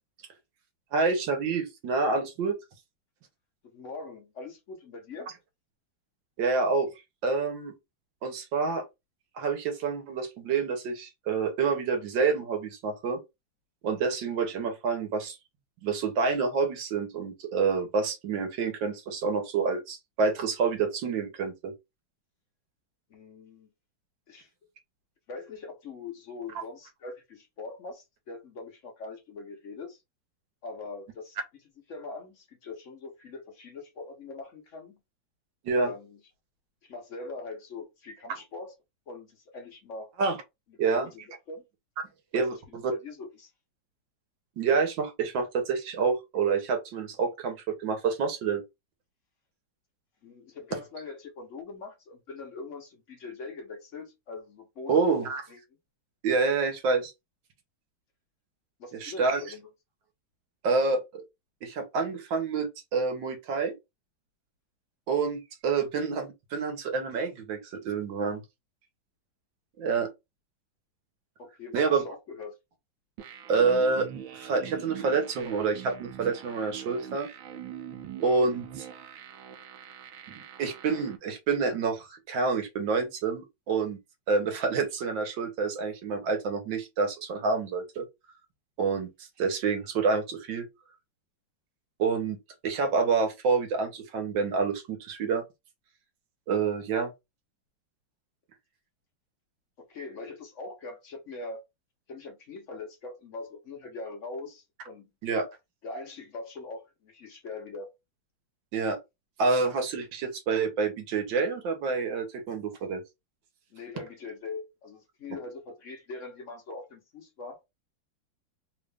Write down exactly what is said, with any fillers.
Hi Sharif, na, alles gut? Guten Morgen. Alles gut und bei dir? Ja, ja, auch. Ähm, und zwar habe ich jetzt langsam das Problem, dass ich äh, immer wieder dieselben Hobbys mache. Und deswegen wollte ich einmal fragen, was, was so deine Hobbys sind und äh, was du mir empfehlen könntest, was ich auch noch so als weiteres Hobby dazu nehmen könnte. Hm, Ich, ich weiß nicht, ob du so sonst relativ viel Sport machst. Wir hatten, glaube ich, noch gar nicht drüber geredet. Aber das bietet sich ja mal an. Es gibt ja schon so viele verschiedene Sportarten, die man machen kann. Ja. Ähm, ich ich mache selber halt so viel Kampfsport und das ist eigentlich immer Ah, eine ganz ja. gute Sache. Ich Ja, weiß nicht, wie das bei wa- dir so ist. ja, ich mach, ich mach tatsächlich auch, oder ich habe zumindest auch Kampfsport gemacht. Was machst du denn? Hm, Ich habe ganz lange Taekwondo gemacht und bin dann irgendwann zu B J J gewechselt, also so Boden und Oh, Kickboxen. ja, ja, ich weiß. Was Ja, hast du denn stark. gemacht? Äh, Ich habe angefangen mit äh, Muay Thai und äh, bin dann, bin dann zu M M A gewechselt irgendwann. Ja. Okay, Nee, warum hast du aber aufgehört? äh, ver- ich hatte eine Verletzung oder ich habe eine Verletzung an meiner Schulter und ich bin, ich bin noch, keine Ahnung, ich bin neunzehn und äh, eine Verletzung an der Schulter ist eigentlich in meinem Alter noch nicht das, was man haben sollte. Und deswegen, es wurde einfach zu viel. Und ich habe aber vor, wieder anzufangen, wenn alles gut ist wieder. Äh, ja, Okay, weil ich habe das auch gehabt. Ich habe mir, ich habe mich am Knie verletzt gehabt und war so anderthalb Jahre raus. Und ja, der Einstieg war schon auch richtig schwer wieder. ja. Äh, hast du dich jetzt bei, bei B J J oder bei äh, Taekwondo verletzt? Nee, beim B J J. Also das Knie halt so verdreht, während jemand so auf dem Fuß war.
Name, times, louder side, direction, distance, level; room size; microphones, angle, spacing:
voice 1, 0.9-2.5 6.4-6.9 7.2-7.7 8.2-8.8 9.3-13.2 13.8-15.4 15.8-21.7 35.6-35.9 40.2-40.4 40.8-41.1 42.3-42.6 44.6-48.6 54.9-55.4 56.2-57.1 59.0-59.4 60.6-61.2 61.6-63.7 65.1-68.4 69.8-70.1 71.7-72.0 73.5-77.3 78.2-78.9 80.3-84.0 84.3-88.1 88.8-89.1 89.4-90.7 92.0-92.4 92.6-95.4 96.5-97.1 105.2-105.5 108.7-109.0 109.4-113.0, right 4 dB, 75° right, 1.7 m, -28 dB
voice 2, 3.7-5.3 23.1-23.7 24.3-24.5 25.3-30.0 30.6-31.4 31.9-35.0 35.8-36.2 36.8-38.7 39.1-40.1 40.8-41.6 42.3-42.6 42.9-43.5 50.2-55.6 58.8-59.7 71.4-72.5 99.8-101.6 102.1-105.1 105.8-107.9 113.7-117.6, left 3 dB, 60° left, 0.8 m, -42 dB
sound 1, 73.2-81.2, right 9 dB, 90° right, 1.4 m, -43 dB
3.6 x 2.5 x 3.3 m
omnidirectional pair, 2.1 m